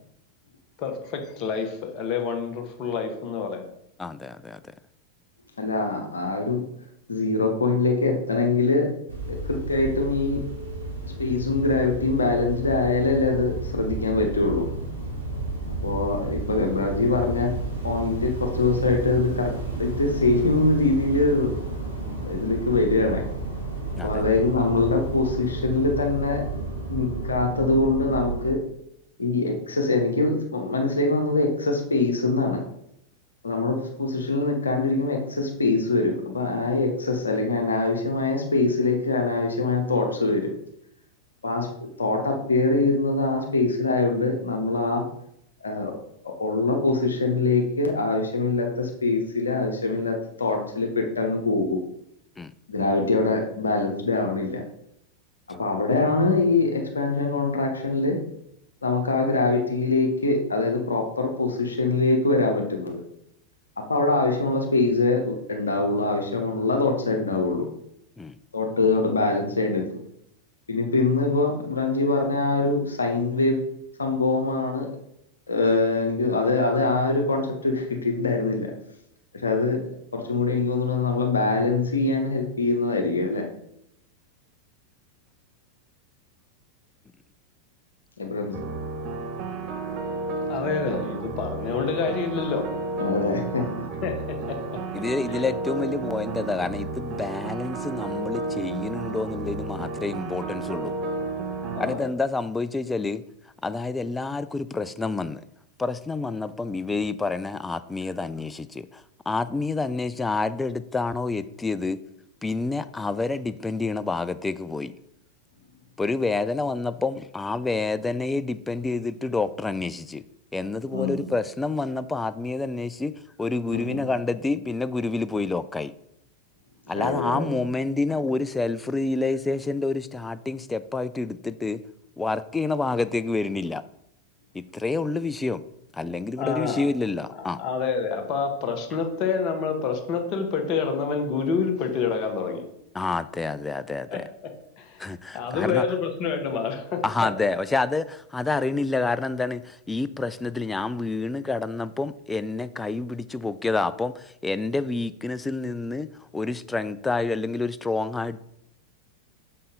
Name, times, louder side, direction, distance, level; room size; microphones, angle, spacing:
voice 1, 0.8-3.6 90.5-92.6 94.0-94.8 95.3-95.4 101.7-102.1 136.4-136.9 137.4-142.6 144.1-144.2 144.8-145.0 145.3-147.0, left 5 dB, 40° left, 1.3 m, -28 dB
voice 2, 4.0-4.6 24.0-24.2 52.4-52.5 68.2-68.4 94.9-101.0 101.8-103.2 103.6-105.4 105.8-112.0 112.4-114.9 116.0-120.2 120.5-125.9 126.9-131.8 132.2-133.8 134.5-135.6 135.9-137.6 142.9-144.2 145.0-145.9 147.0-156.1 156.3-158.4, left 3 dB, 10° left, 0.4 m, -28 dB
voice 3, 5.6-6.6 7.1-8.9 9.3-10.4 11.0-14.7 15.8-17.6 17.8-19.5 19.8-21.6 22.2-23.3 24.0-26.4 26.9-28.6 29.2-32.6 33.4-40.5 41.4-45.1 45.6-45.9 46.4-51.8 52.7-54.6 55.6-58.2 58.8-63.0 63.9-67.7 68.5-69.8 70.7-73.6 74.0-74.9 75.5-78.7 79.4-83.4 88.2-88.6 93.0-93.9 120.9-121.2 123.7-124.0 126.9-127.5, left 3 dB, 75° left, 1.0 m, -23 dB
sound 1, 9.1-28.5, right 2 dB, 85° right, 1.8 m, -32 dB
sound 2, 88.5-101.9, right 3 dB, 40° right, 0.8 m, -32 dB
6.8 x 5.5 x 3.8 m
figure-of-eight pair, 90°, 0 cm